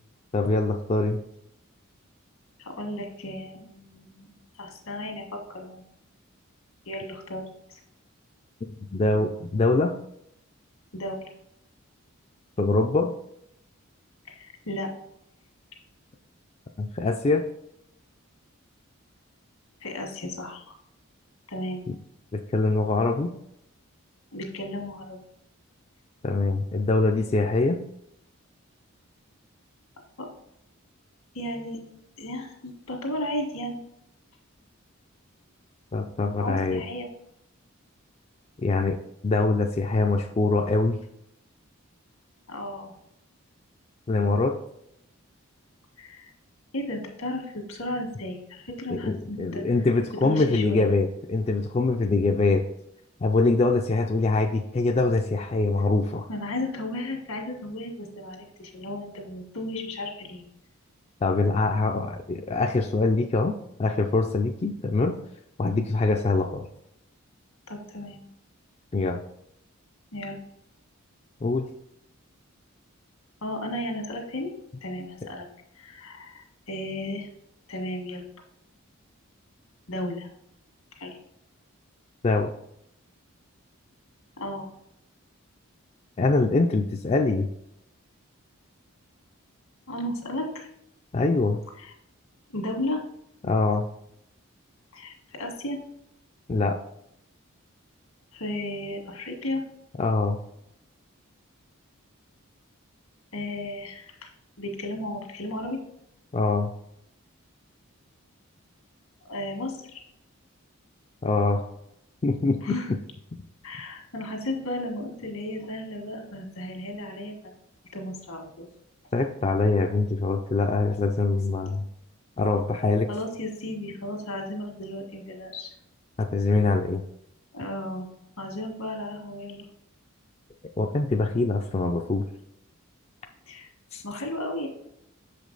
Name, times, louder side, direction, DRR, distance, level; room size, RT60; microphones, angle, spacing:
voice 1, 0.3-1.2 8.9-9.9 12.6-13.1 16.8-17.4 21.9-22.0 22.3-23.3 26.2-27.8 35.9-36.8 38.6-41.0 44.1-44.5 48.9-52.6 53.2-56.3 61.2-65.2 65.6-66.7 68.9-69.2 71.4-71.7 82.2-82.5 86.2-87.5 91.1-91.6 93.4-93.9 96.5-96.8 100.0-100.4 106.3-106.7 111.2-111.7 112.2-113.0 119.1-121.9 122.4-123.1 126.2-127.0 130.8-132.3 133.9-134.0, left 3 dB, 30° left, 4 dB, 0.3 m, -24 dB
voice 2, 2.6-5.8 6.8-7.8 10.9-11.3 14.3-14.9 19.8-20.8 21.5-21.9 24.3-25.2 30.2-30.3 31.3-31.8 32.2-33.8 36.4-37.1 42.5-42.9 46.0-46.3 46.7-49.6 50.2-50.9 56.3-60.5 67.7-68.3 70.1-70.4 73.4-74.5 74.8-75.5 75.8-77.3 77.7-78.3 79.9-80.3 80.9-81.2 84.4-84.7 89.9-90.7 91.8-91.9 92.5-93.0 94.9-95.8 98.3-99.6 103.3-104.3 104.6-105.8 109.3-110.0 112.6-112.9 113.6-117.3 117.9-118.7 123.1-125.7 127.5-128.1 128.4-129.6 133.5-133.7 134.0-134.7, left 1 dB, 85° left, 2 dB, 1.6 m, -34 dB
6.9 x 5.1 x 3.9 m, 0.78 s
head